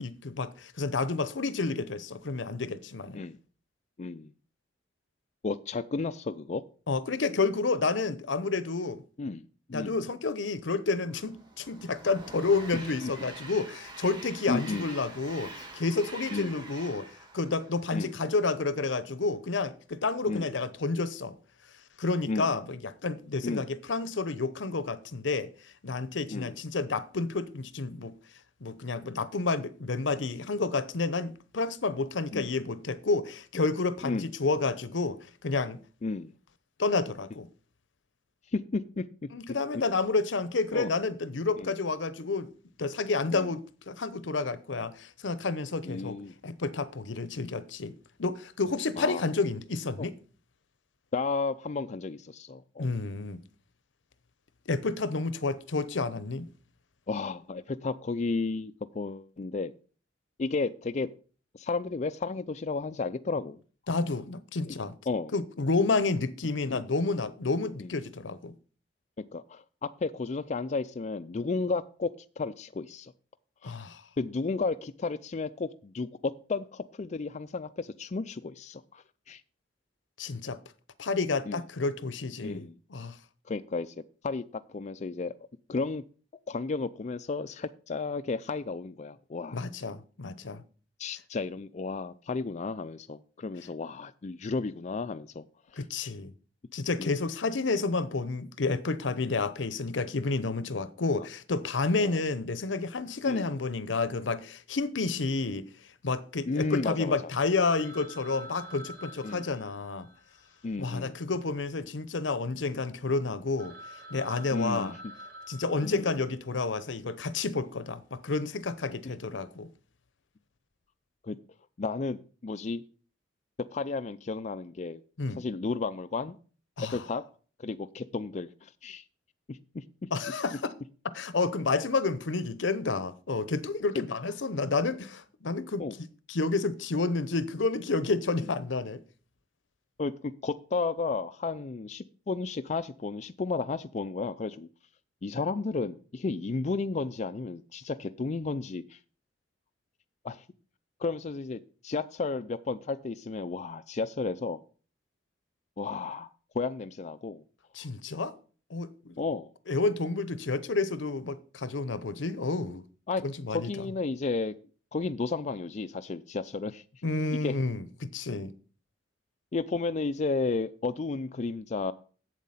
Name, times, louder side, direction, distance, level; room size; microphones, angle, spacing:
voice 1, 0.0-3.2 6.9-9.0 9.7-21.4 22.0-25.5 25.8-28.1 28.6-35.8 36.8-37.5 39.3-42.5 42.8-46.2 46.4-50.1 52.8-53.4 54.7-56.5 63.9-64.9 65.3-68.5 73.6-74.0 80.2-80.6 81.0-82.6 82.9-83.2 89.5-90.6 95.8-96.3 96.7-105.6 106.0-110.1 110.8-113.7 114.1-114.9 115.5-119.7 125.2-125.4 126.8-127.1 130.1-130.7 131.1-139.0 157.7-158.3 158.7-159.1 159.7-162.8 163.2-163.8 167.0-167.9 168.1-168.5, left 3 dB, 85° left, 0.8 m, -30 dB
voice 2, 4.0-4.3 5.4-6.6 9.2-9.4 9.7-10.0 13.0-13.1 14.5-14.9 16.3-16.5 17.9-18.1 20.3-20.5 22.3-22.5 23.4-23.7 26.3-26.6 32.3-32.5 34.0-34.3 36.0-36.3 38.5-39.1 40.7-40.9 41.6-41.7 43.3-43.5 45.8-46.3 49.0-49.3 50.0-50.1 51.1-52.9 57.1-59.7 60.4-61.1 61.5-63.6 64.6-64.7 65.1-65.3 66.7-66.8 67.8-67.9 69.3-73.1 73.6-73.8 74.2-79.4 81.5-81.6 82.4-82.7 83.5-83.9 84.2-85.3 85.7-86.0 86.5-89.6 91.0-95.5 97.0-97.1 102.0-102.2 103.2-103.5 106.5-107.1 109.2-109.5 110.6-111.2 114.5-114.9 115.8-116.1 121.2-121.4 121.8-122.8 123.6-125.0 125.4-126.4 126.9-127.2 127.6-129.0 129.5-129.8 135.8-135.9 140.0-144.7 145.2-149.0 150.2-150.4 151.0-154.6 155.8-156.3 156.5-157.4 157.8-157.9 159.2-159.5 163.1-163.2 163.5-164.5 164.9-166.8 167.3-167.6 169.5-171.9, left 4 dB, 40° left, 0.4 m, -33 dB
Train, 11.0-18.5, right 2 dB, 25° right, 2.2 m, -46 dB
Telephone, 107.6-111.9 112.2-112.3 112.8-112.9 113.3-113.4 113.6-116.5, equal, 80° right, 3.9 m, -48 dB
8.2 x 7.6 x 5.6 m
head